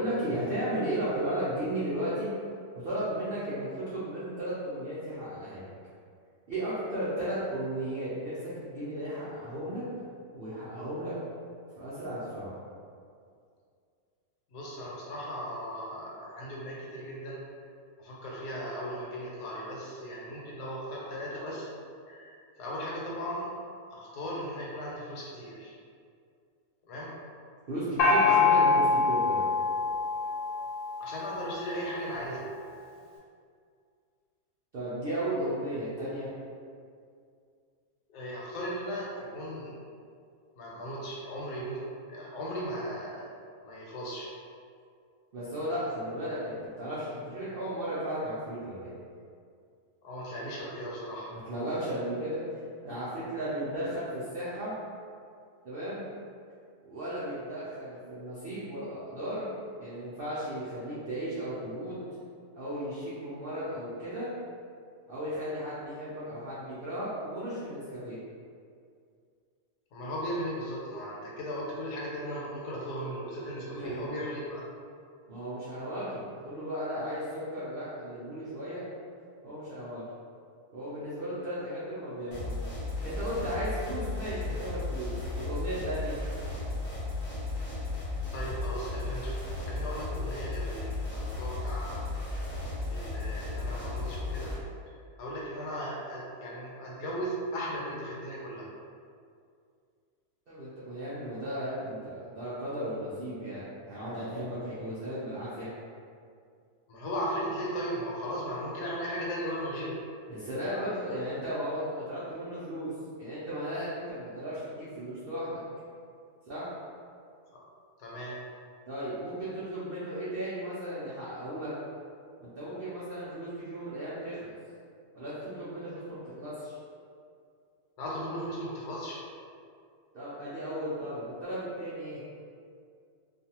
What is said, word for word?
بقول لك ايه، هتعمل ايه لو طلع لك جني دلوقتي وطلب منك انك تطلب منه ثلاث امنيات يحققها لك؟ ايه اكتر ثلاث امنيات نفسك الجني ده يحققهم لك، ويحققهم لك في اسرع السرعة؟ بص، انا بصراحه عندي امنيات كتير جدا افكر فيها اول ما الجن يطلع لي. بس يعني ممكن لو اختار ثلاثة بس. فاول حاجه طبعا هختار ان انا يكون عندي فلوس كتير. تمام. فلوس كتير؟ اشمعنى فلوس كتير طيب؟ عشان اقدر اشتري اي حاجه انا عايزها. طيب دي اول امنية. التانية؟ آه، هختار ان انا يكون ما ما اموتش، عمري يموت، عمري ما ما يخلصش. بس هو لا، خلي بالك انت بتعرفش، انت شكلك اول مرة يطلع لك عفريت ولا ايه؟ هو ما طلعليش قبل كده بصراحه. ما طلعلكش قبل كده؟ العفريت لا بيتدخل في الصحة، تمام، ولا بيتدخل في النصيب والأقدار. يعني ما ينفعش يخليك تعيش أو تموت، أو يشفيك من مرض أو كده، أو يخلي حد يحبك أو حد يكرهك، وملوش في النسكافيه. امال هو بيعمل ايه بالظبط؟ ما انت كده قلت كل الحاجات اللي انا ممكن اطلبها منه، بالذات النسكافيه. هو بيعمل ايه بقى؟ ما هو مش قهوجي، هتقول له بقى لا عايز سكر، لا قللهولي شوية. هو مش قهوجي. هو بالنسبة له التلات حاجات دول ما بيعملهمش. انت قلت عايز فلوس، ماشي هجيب لك فلوس. الأمنية التانية؟ طيب خلاص، خلينا نشوف، خليني اقول لك امنيه غير الموضوع بتاع ال- ان انا ما اموتش وكده. هقول لك ان انا أت- يعني اتجوز احلى بنت في الدنيا كلها. طب انت ما يا ابني، ما ده يا ابني انت ده قدر ونصيب، يعني واحد هيحبك هيجوزها لك بالعافية. ما هو عفريت ليه؟ طيب ما هو خلاص، ما انا ممكن اعمل اي حاجه تانية بقى من غيره. بس لا اطلب، يعني انت هو انت طلبت منه فلوس، يعني انت معناه ان انت ما تعرفش تجيب فلوس لوحدك، صح؟ تمام. طيب ممكن تطلب منه ايه تاني مثلا يحققه لك؟ ما انت ممكن مثلا الفلوس دي في يوم من الايام تخلص، ولا انت تطلب منه فلوس ما بتخلصش؟ لا، اطلب منه فلوس ما بتخلصش. طب ادي اول طلب. الطلب التاني ايه؟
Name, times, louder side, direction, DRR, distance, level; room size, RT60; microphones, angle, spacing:
voice 1, 0.0-2.3 2.7-5.7 6.5-9.8 10.3-11.1 11.8-12.5 27.7-29.4 34.7-36.3 45.3-48.9 51.3-52.4 52.8-54.7 55.6-56.0 56.8-59.5 59.8-62.0 62.5-64.3 65.1-68.2 73.7-74.1 75.3-78.8 79.4-80.0 80.7-82.6 83.0-86.2 100.5-105.7 110.3-112.9 113.2-115.6 116.5-116.7 118.9-121.7 122.4-124.5 125.1-126.8 130.1-132.2, right 1 dB, 75° right, -10 dB, 0.5 m, -35 dB
voice 2, 14.5-17.4 18.0-21.7 22.1-23.5 23.9-25.7 26.9-27.1 28.0-28.4 31.0-32.5 38.1-39.9 40.5-43.3 43.6-44.3 50.0-51.3 69.9-74.6 88.3-92.0 92.3-92.4 92.9-94.5 95.2-98.7 106.9-110.0 118.0-118.4 128.0-129.2, equal, 85° left, -5 dB, 1.2 m, -37 dB
Gong, 28.0-31.5, left 4 dB, 65° left, 1.0 m, -25 dB
sound 1, 82.3-94.5, left 2 dB, 40° left, 0.8 m, -35 dB
2.6 x 2.4 x 2.8 m, 2.3 s
omnidirectional pair, 1.7 m